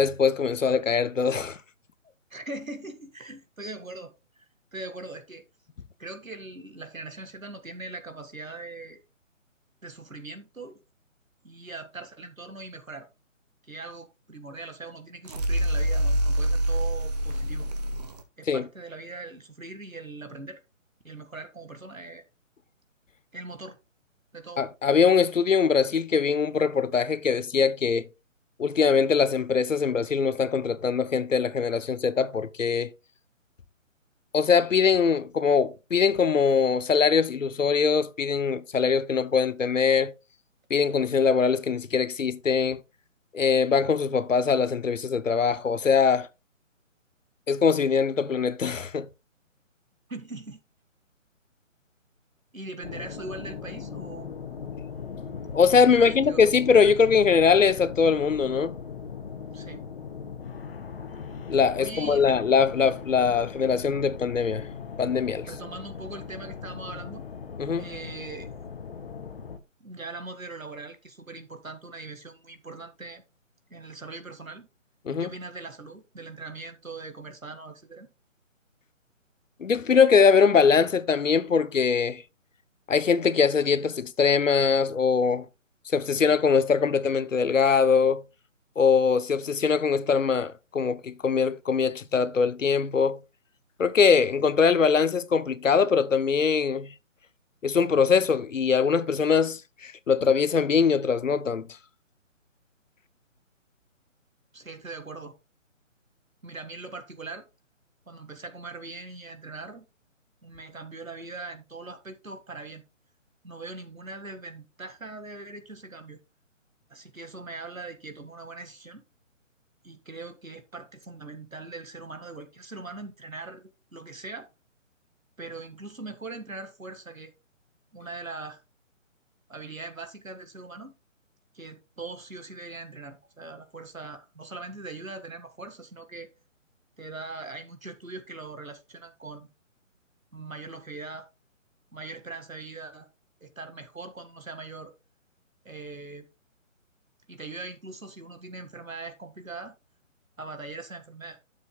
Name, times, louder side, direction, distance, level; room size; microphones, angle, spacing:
voice 1, 0.0-1.6 18.5-18.7 24.6-28.0 28.6-32.9 34.3-40.1 40.7-42.8 43.3-46.3 47.5-49.1 55.5-58.8 61.5-64.6 65.0-65.5 67.6-67.9 75.1-75.3 79.6-82.2 82.9-85.5 85.9-88.2 88.8-93.2 93.8-96.9 97.6-101.7, left 6 dB, 70° left, 0.8 m, -22 dB
voice 2, 2.3-4.1 4.7-5.4 6.0-9.0 9.8-10.8 11.4-13.1 13.6-17.7 18.4-20.6 21.0-22.2 23.3-23.8 24.3-24.7 50.1-50.6 52.5-54.3 55.9-56.4 59.5-59.8 61.8-62.4 65.4-67.3 67.8-68.7 69.8-73.2 73.7-74.7 75.1-78.1 104.5-105.3 106.4-107.5 108.1-109.9 110.4-112.8 113.4-116.2 116.9-119.0 119.8-124.5 125.4-127.3 127.9-128.6 129.5-130.9 131.5-136.3 137.0-139.5 140.3-141.3 141.9-143.1 143.4-144.9 145.7-146.3 147.3-149.7 150.4-151.4, right 3 dB, 90° right, 1.9 m, -41 dB
Toy Elephant, 15.2-18.2, right 1 dB, 30° right, 1.0 m, -25 dB
sound 1, 52.8-69.6, left 6 dB, 45° left, 1.0 m, -39 dB
12.0 x 7.0 x 2.3 m
figure-of-eight pair, 145°, 40 cm